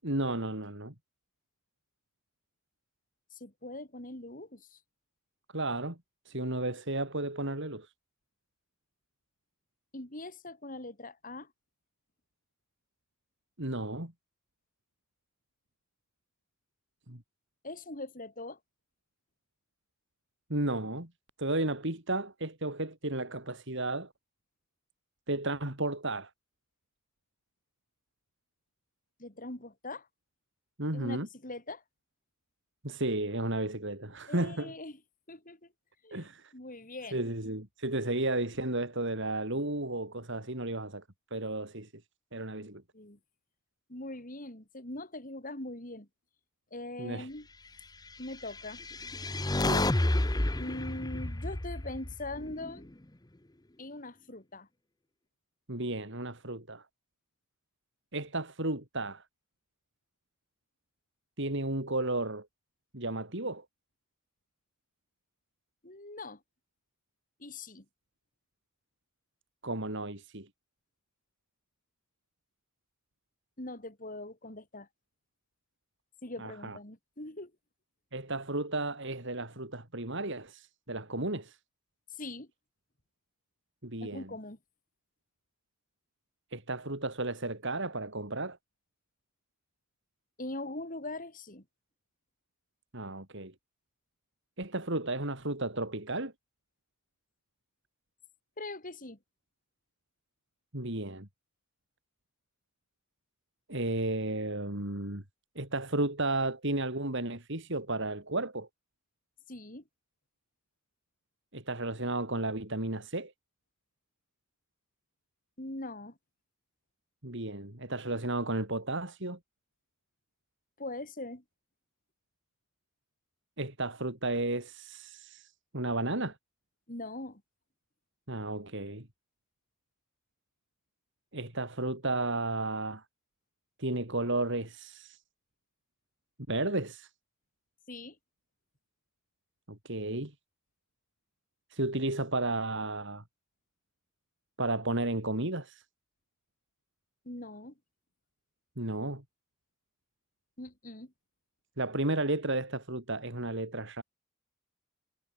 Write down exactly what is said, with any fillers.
No, no, no, no. Se puede poner luz. Claro, si uno desea puede ponerle luz. Empieza con la letra A. No, Es un reflector. no. Te doy una pista. Este objeto tiene la capacidad de transportar. De transportar. Es una Ujú. bicicleta. Sí, es una bicicleta. Eh, Muy Sí, bien. sí, sí. Si te seguía diciendo esto de la luz o cosas así, no lo ibas a sacar. Pero sí, sí, sí, era una bicicleta. Sí. Muy bien. Se- No te equivocas muy bien. Eh, Me toca. Mm, yo estoy pensando en una fruta. Bien, una fruta. Esta fruta tiene un color llamativo. No. Y sí. ¿Cómo no? Y sí. No te puedo contestar. Sigue Ajá. preguntando. Esta fruta es de las frutas primarias, de las comunes. Sí, es muy Bien. común. Esta fruta suele ser cara para comprar. En algunos lugares sí. Ah, ok. Esta fruta es una fruta tropical. Creo que sí. Bien. Eh, mm, ¿esta fruta tiene algún beneficio para el cuerpo? Sí, ¿Está relacionado con la vitamina C? no. Bien. ¿Está relacionado con el potasio? Puede ser. ¿Esta fruta es una banana? No. Ah, ok. ¿Esta fruta tiene colores verdes? Sí, Ok. ¿Se utiliza para, para poner en comidas? no. No. Mm, mm. La primera letra de esta fruta es una letra ya.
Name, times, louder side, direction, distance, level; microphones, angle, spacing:
voice 1, 0.0-0.9 5.5-6.0 6.2-7.9 13.6-14.1 17.1-17.2 20.5-21.1 21.4-24.1 25.3-26.3 30.8-31.3 32.8-34.7 36.1-36.5 37.1-41.0 41.3-41.9 42.3-42.8 47.0-47.3 49.6-49.9 55.7-56.8 58.1-59.2 61.4-62.5 62.9-63.6 69.6-70.5 76.4-76.8 78.1-81.6 83.8-84.3 86.5-88.6 92.9-93.5 94.6-96.3 100.7-101.3 103.7-105.2 105.5-108.7 111.5-113.3 117.2-119.4 123.6-126.3 128.3-129.1 131.3-133.0 133.8-135.2 136.5-137.1 139.7-140.3 141.7-143.2 144.6-145.8 148.8-149.2 151.8-154.0, right 2 dB, 60° right, 4.9 m, -33 dB
voice 2, 3.3-4.8 9.9-11.5 17.6-18.6 29.2-30.1 30.9-31.8 34.3-35.0 35.3-35.7 36.0-36.3 36.5-37.2 42.9-43.2 43.9-46.1 46.7-47.5 48.2-48.8 50.6-52.9 53.8-54.7 65.8-66.4 67.4-67.8 73.6-74.9 76.2-77.5 82.1-82.5 84.0-84.6 90.4-91.6 98.6-99.2 109.5-109.8 115.6-116.2 120.8-121.4 126.9-127.4 137.9-138.2 147.2-147.7 150.6-151.1, left 2 dB, 40° left, 4.6 m, -42 dB
sound 1, 48.5-52.8, left 1 dB, 20° left, 1.0 m, -30 dB
head